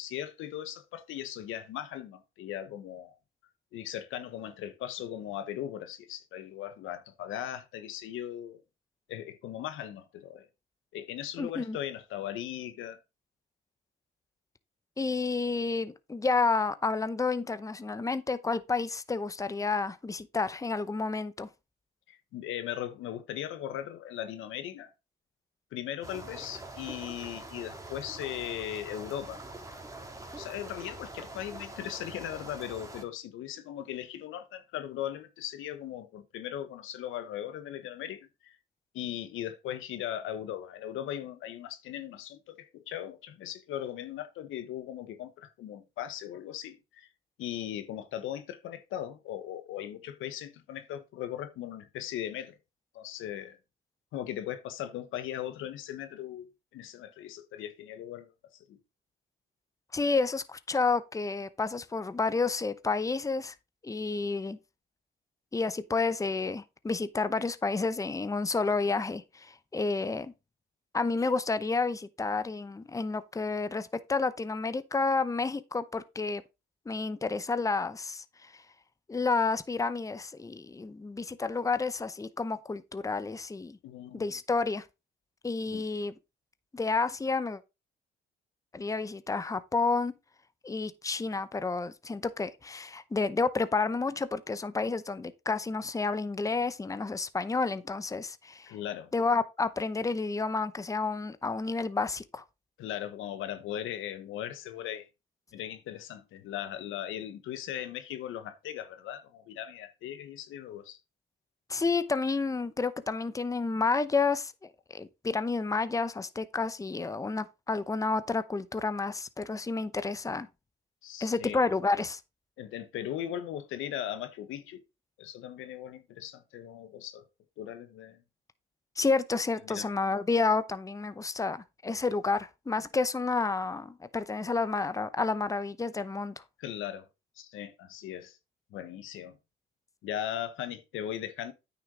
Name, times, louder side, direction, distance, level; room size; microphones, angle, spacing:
voice 1, 0.0-3.2 3.7-8.6 9.1-10.5 10.9-13.0 22.1-24.9 25.7-29.4 30.3-38.6 38.9-47.1 47.4-52.6 52.9-53.6 54.1-58.8 83.8-84.3 85.7-85.8 98.7-99.1 102.8-105.1 105.5-111.0 121.0-121.6 122.6-124.8 125.2-127.2 127.6-128.2 129.7-129.9 136.6-137.1 137.4-138.4 138.7-139.4 140.0-141.5, left 11 dB, 90° left, 1.1 m, -38 dB
voice 2, 11.4-11.8 15.0-21.5 59.9-63.5 63.8-64.6 65.5-70.3 70.9-76.4 76.9-78.6 79.1-83.8 84.1-84.8 85.4-86.1 86.7-87.6 88.7-90.1 90.6-98.8 99.1-102.4 111.7-120.5 121.2-122.2 129.0-136.4, left 4 dB, 15° left, 0.7 m, -30 dB
sound 1, 26.0-33.0, right 2 dB, 15° right, 2.1 m, -44 dB
9.4 x 6.0 x 3.7 m
cardioid pair, 90°, 20 cm